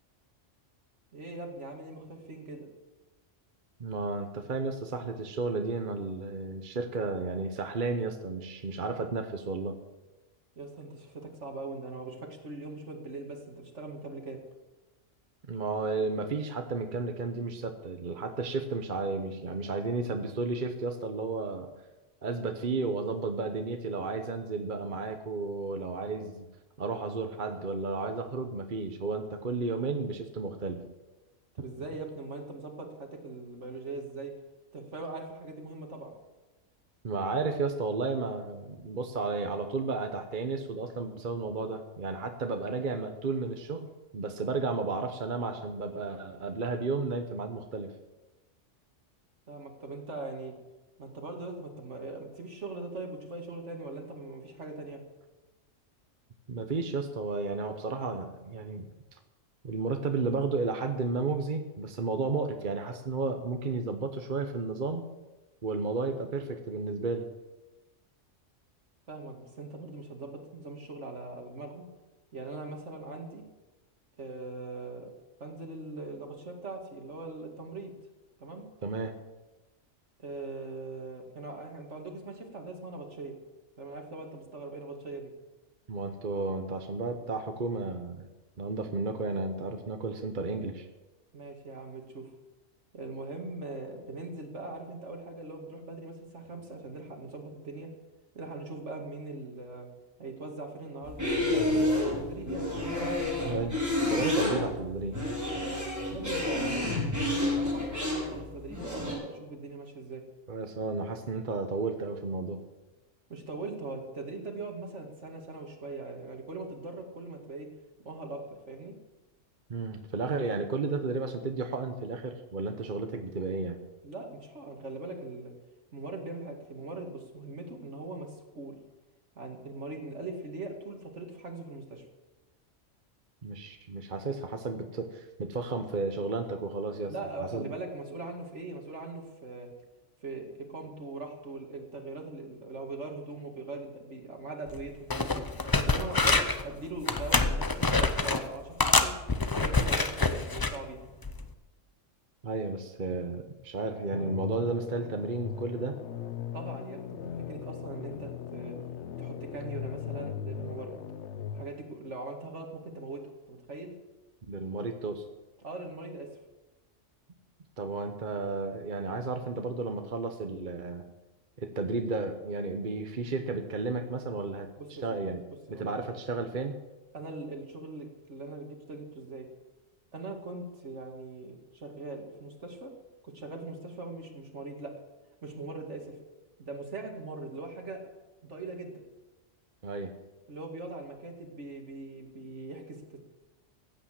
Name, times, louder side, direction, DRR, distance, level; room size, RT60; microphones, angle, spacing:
voice 1, 1.1-2.7 10.6-14.4 31.5-34.3 34.7-36.1 49.5-50.5 51.0-55.0 69.1-71.9 72.3-73.4 74.2-75.1 75.4-78.0 78.4-78.6 80.2-83.4 83.8-85.3 91.3-92.3 92.9-97.9 98.3-99.9 100.2-102.7 106.1-106.9 107.2-110.2 113.3-117.7 118.0-118.9 124.0-125.5 125.9-128.8 129.4-132.1 137.1-139.7 140.2-149.1 149.5-151.0 156.5-158.8 159.2-161.0 161.5-163.9 165.6-166.3 174.8-175.4 175.7-176.0 177.1-179.5 180.1-182.9 183.2-184.9 185.4-186.2 186.6-188.0 188.4-189.0 190.5-193.2, right 3 dB, 70° right, 3 dB, 2.4 m, -41 dB
voice 2, 3.8-9.8 15.5-21.7 22.2-26.4 26.8-30.9 37.0-47.9 56.5-58.9 59.6-65.0 65.6-67.3 78.8-79.1 85.9-88.3 88.6-90.9 103.4-103.8 104.1-105.2 110.5-112.6 119.7-123.8 133.4-137.1 137.4-137.7 152.4-156.0 164.5-165.3 167.8-171.0 171.6-174.7 175.0-175.4 175.7-176.7 189.8-190.1, right 3 dB, 45° right, 6 dB, 1.1 m, -33 dB
sound 1, 101.0-109.1, left 1 dB, 15° right, 5.5 m, -30 dB
sound 2, 144.7-144.8 145.1-146.6 147.1-148.4 148.8-150.8 151.2-151.5, left 3 dB, 20° left, 0.6 m, -26 dB
sound 3, 154.1-161.6, left 8 dB, 65° left, 1.0 m, -38 dB
15.5 x 8.9 x 7.5 m, 1.1 s
omnidirectional pair, 1.3 m